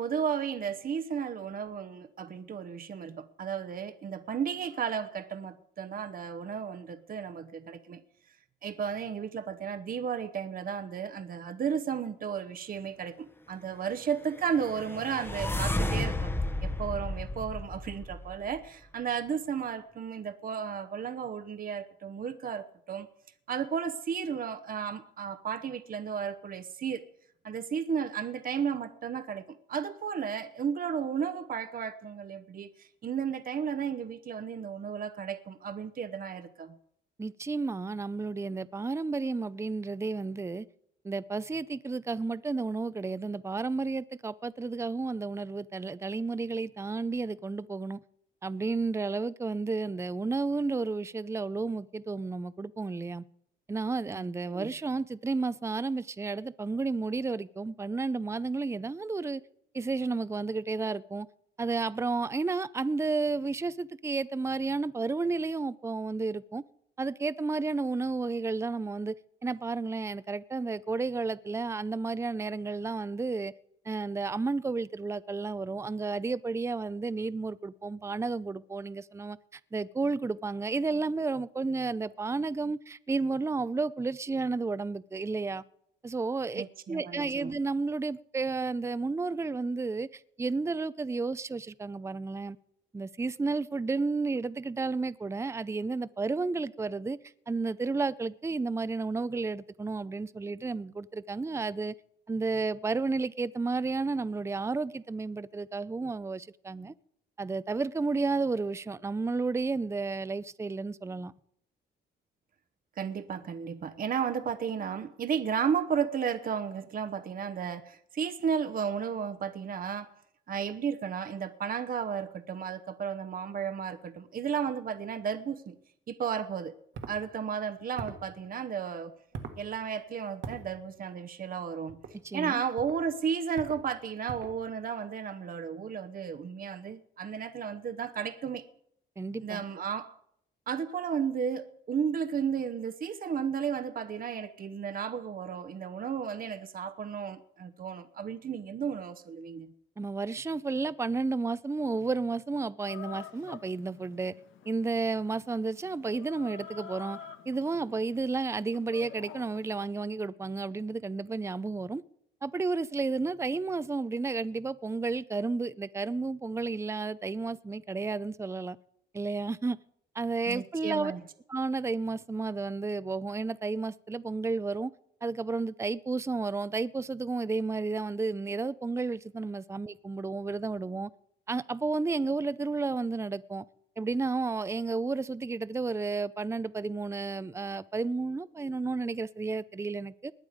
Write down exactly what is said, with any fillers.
பொதுவாவே இந்த சீசனல் உணவு அப்படின்ட்டு ஒரு விஷயம் இருக்கும். அதாவது இந்த பண்டிகை காலகட்டம் மட்டும் தான் அந்த உணவு வந்துட்டு நமக்கு கிடைக்குமே. இப்ப வந்து எங்க வீட்ல பார்த்தீங்கன்னா, தீபாவளி டைம்ல தான் வந்து அந்த அதிரசம்ன்ட்டு ஒரு விஷயமே கிடைக்கும். அந்த வருஷத்துக்கு அந்த ஒரு முறை அந்த காத்துட்டே இருக்கும். எப்போ வரும்? எப்போ வரும்? அப்படின்ற போல அந்த அதிரசமா இருக்கட்டும், இந்த பொ பொல்லங்கா உருண்டையா இருக்கட்டும், முறுக்கா இருக்கட்டும், அதுபோல சீர் அ அ பாட்டி வீட்லேருந்து வரக்கூடிய சீர், அந்த சீசனல் அந்த டைம்ல மட்டும் தான் கிடைக்கும். அதுபோல உங்களோட உணவு பழக்கவழக்கங்கள் எப்படி? இந்தந்த டைம்ல தான் எங்க வீட்ல வந்து இந்த உணவுலாம் கிடைக்கும் அப்படின்ட்டு எதனா இருக்கா? நிச்சயமா. நம்மளுடைய இந்த பாரம்பரியம் அப்படின்றதே வந்து, இந்த பசிய தீர்க்கிறதுக்காக மட்டும் இந்த உணவு கிடையாது. அந்த பாரம்பரியத்த காப்பாத்துறதுக்காகவும் அந்த உணர்வு தல தலைமுறைகளை தாண்டி அத கொண்டு போகணும். அப்படின்ற அளவுக்கு வந்து அந்த உணவுன்ற ஒரு விஷயத்துல அவ்வளோ முக்கியத்துவம் நம்ம குடுப்போம் இல்லையா? ஏன்னா, அது அந்த நிச்சயமா. வருஷம் சித்திரை மாசம் ஆரம்பிச்சு அடுத்து பங்குனி முடியிற வரைக்கும் பன்னிரண்டு மாதங்களும் ஏதாவது ஒரு விசேஷம் நமக்கு வந்துகிட்டே தான் இருக்கும். அது அப்புறம் ஏன்னா, அந்த விசேஷத்துக்கு ஏத்த மாரியான பருவநிலையும் அப்போ வந்து இருக்கும். அதுக்கேத்த மாரியான உணவு வகைகள் தான் நம்ம வந்து ஏன்னா பாருங்களேன், அது கரெக்ட்டா அந்த கோடை காலத்தில அந்த மாரியான நேரங்கள் தான் வந்து அ அந்த அம்மன் கோவில் திருவிழாக்கள்லாம் வரும். அங்க அதிகப்படியா வந்து நீர்மோர் குடுப்போம், பானகம் குடுப்போம். நீங்க சொன்ன மா இந்த கூழ் குடுப்பாங்க. இது எல்லாமே ரொம்ப கொஞ்சம் இந்த பானகம், நீர்மோர்லாம் அவ்ளோ குளிர்ச்சியானது உடம்புக்கு இல்லையா? ஸோ எ நிச்சயமா, அ நிச்சயமா. இது நம்மளுடைய பெ அந்த முன்னோர்கள் வந்து எந்த அளவுக்கு அத யோசிச்சு வச்சிருக்காங்க பாருங்களேன். இந்த சீசனல் ஃபுட்டுன்னு எடுத்துக்கிட்டாலுமே கூட, அது எந்தெந்த பருவங்களுக்கு வருது, அந்த திருவிழாக்களுக்கு இந்த மாதிரியான உணவுகள் எடுத்துக்கணும் அப்படின்னு சொல்லிட்டு நமக்கு குடுத்துருக்காங்க. அது அந்த பருவநிலைக்கு ஏத்த மாரியான நம்மளுடைய ஆரோக்கியத்த மேம்படுத்துறதுக்காகவும் அவங்க வச்சிருக்காங்க. அத தவிர்க்க முடியாத ஒரு விஷயம். நம்மளுடைய இந்த லைஃப் ஸ்டைல்ன்னு சொல்லலாம். கண்டிப்பா, கண்டிப்பா. ஏன்னா வந்து பார்த்தீங்கன்னா, இதே கிராமப்புறத்துல இருக்கவங்களுக்குலாம் பார்த்தீங்கன்னா, அந்த சீசனல் வ உணவு பார்த்தீங்கன்னா, அ எப்படி இருக்குன்னா, இந்த பனங்காவா இருக்கட்டும், அதுக்கப்புறம் இந்த மாம்பழமா இருக்கட்டும், இதெல்லாம் வந்து பார்த்தீங்கன்னா, தர்பூசணி இப்ப வரப்போகுது. அடுத்த மாதம்லாம் வந்து பார்த்தீங்கன்னா, அந்த எல்லா இடத்துலயும் வந்து தர்பூசணி அந்த விஷயம்லாம் வரும். ஏன்னா, நிச்சயமா. ஒவ்வொரு சீசனுக்கும் பார்த்தீங்கன்னா, ஒவ்வொன்னு தான் வந்து நம்மளோட ஊர்ல வந்து உண்மையா வந்து அந்த நேரத்துல வந்து தான் கிடைக்குமே. இந்த கண்டிப்பா. மா அதுபோல வந்து உங்களுக்கு இந்த இந்த சீசன் வந்தாலே வந்து பார்த்தீங்கன்னா, எனக்கு இந்த ஞாபகம் வரும். இந்த உணவு வந்து எனக்கு சாப்பிடணும் அ தோணும். அப்படின்ட்டு நீங்க எந்த உணவ சொல்லுவீங்க? நம்ம வருஷம் ஃபுல்லா பன்னிரண்டு மாசமும் ஒவ்வொரு மாசமும் அப்ப இந்த மாசமா அப்ப இந்த ஃபுட்டு. இந்த மாசம் வந்துருச்சா, அப்ப இது நம்ம எடுத்துக்க போறோம். இதுவா அப்ப இதெல்லாம் அதிகப்படியா கிடைக்கும். நம்ம வீட்ல வாங்கி வாங்கி குடுப்பாங்க அப்படின்றது கண்டிப்பா ஞாபகம் வரும். அப்படி ஒரு சில இதுன்னா தை மாசம் அப்படின்னா கண்டிப்பா பொங்கல், கரும்பு. இந்த கரும்பும், பொங்கலும் இல்லாத தை மாசமே கிடையாதுன்னு சொல்லலாம். இல்லையா? அது நிச்சயமா, ஃபுல்லாவே நிச்சயம். ஆன தை மாசமா அது வந்து போகும். ஏன்னா தை மாசத்துல பொங்கல் வரும். அதுக்கப்புறம் வந்து தைப்பூசம் வரும். தைப்பூசத்துக்கும் இதே மாரி தான் வந்து ம், ஏதாவது பொங்கல் வச்சு தான் நம்ம சாமி கும்பிடுவோம், விரதம் விடுவோம். அ அப்போ வந்து எங்க ஊர்ல திருவிழா வந்து நடக்கும். எப்படின்னா, எங்க ஊர சுத்தி கிட்டத்தட்ட ஒரு பன்னிரண்டு, பதிமூன்று அ பதிமூன்று பதினொன்று நினைக்கிறேன். சரியா தெரியல எனக்கு.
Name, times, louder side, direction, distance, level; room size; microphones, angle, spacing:
voice 1, 0.0-8.0 8.6-16.3 16.6-23.1 23.5-27.0 27.4-36.8 54.1-54.7 86.5-87.6 113.0-120.1 120.5-125.7 126.1-126.8 127.1-129.1 129.6-132.0 132.3-138.7 139.4-140.2 140.7-149.7 170.5-171.2, right 7 dB, 45° right, 0.9 m, -33 dB
sound 1, 14.4-18.6, left 2 dB, 10° left, 1.0 m, -33 dB
voice 2, 37.2-40.7 41.0-48.0 48.4-53.2 53.7-59.4 59.7-61.3 61.6-66.6 67.0-69.2 69.4-73.5 73.9-85.6 86.0-92.6 92.9-97.2 97.5-101.9 102.3-106.9 107.4-111.3 132.2-132.6 139.2-139.6 150.0-154.3 154.7-157.2 157.5-162.0 162.4-168.8 169.1-169.8 170.1-171.1 171.5-174.9 175.2-181.1 181.5-183.6 184.0-190.3, right 3 dB, 15° right, 0.5 m, -32 dB
sound 2, 126.9-127.2 128.0-128.3 129.3-129.6 130.4-130.7 131.9-132.2 132.8-133.0 133.5-133.9 134.3-134.6, right 5 dB, 70° right, 1.7 m, -41 dB
Chicken rooster, 152.9-159.9, left 8 dB, 80° left, 1.5 m, -48 dB
20.0 x 9.0 x 5.0 m
cardioid pair, 90°, 20 cm